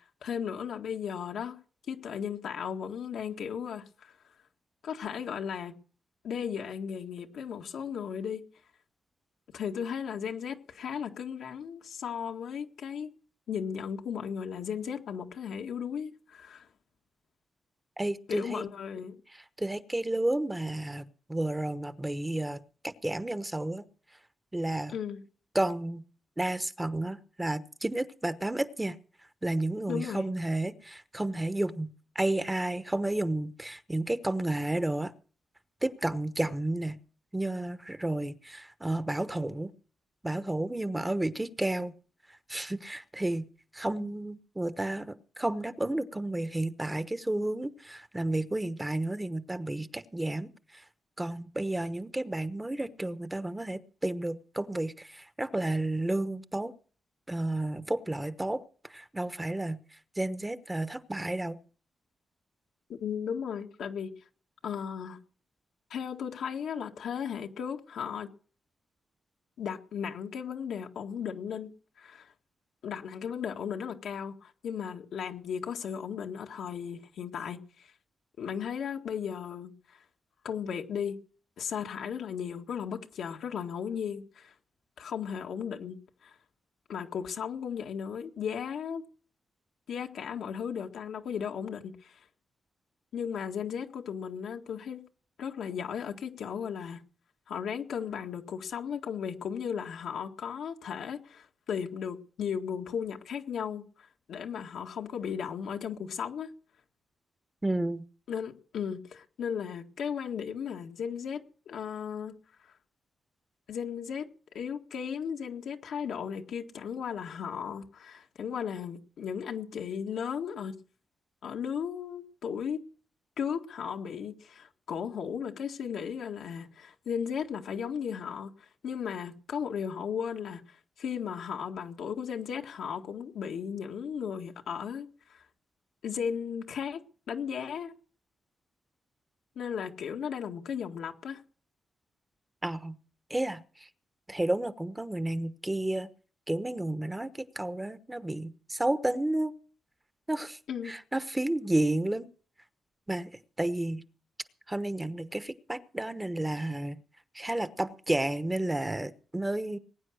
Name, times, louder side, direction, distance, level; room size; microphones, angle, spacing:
voice 1, 0.2-1.6 1.9-4.1 4.8-5.7 6.2-8.4 9.5-13.1 13.5-16.7 18.3-19.1 24.9-25.2 29.9-30.2 62.9-64.1 64.6-65.2 65.9-68.3 69.6-71.7 72.0-72.3 72.8-77.6 78.4-79.7 80.4-81.2 81.6-84.5 85.0-86.0 86.2-86.3 86.9-89.0 89.9-92.2 93.1-95.0 95.4-97.0 97.5-103.8 104.3-106.5 108.3-112.3 112.6-112.7 113.7-114.3 114.5-120.7 121.4-122.8 123.4-128.5 128.8-130.6 131.0-135.4 136.0-137.0 137.3-137.9 139.5-141.4 150.7-150.9, left 7 dB, 85° left, 1.8 m, -35 dB
voice 2, 18.0-18.6 19.6-23.8 24.5-24.9 25.5-26.0 26.4-29.0 29.4-31.9 32.1-35.1 35.8-37.0 37.3-39.7 40.2-41.9 42.5-43.5 43.7-50.5 51.2-56.7 57.3-58.6 58.9-59.8 60.2-61.6 107.6-108.0 142.6-143.0 143.3-143.9 144.3-146.1 146.5-149.5 150.3-150.6 150.8-152.3 153.1-153.3 153.6-154.0 154.7-157.0 157.3-159.8, right 1 dB, 15° right, 1.1 m, -31 dB
21.0 x 9.5 x 6.4 m
cardioid pair, 100°, 0 cm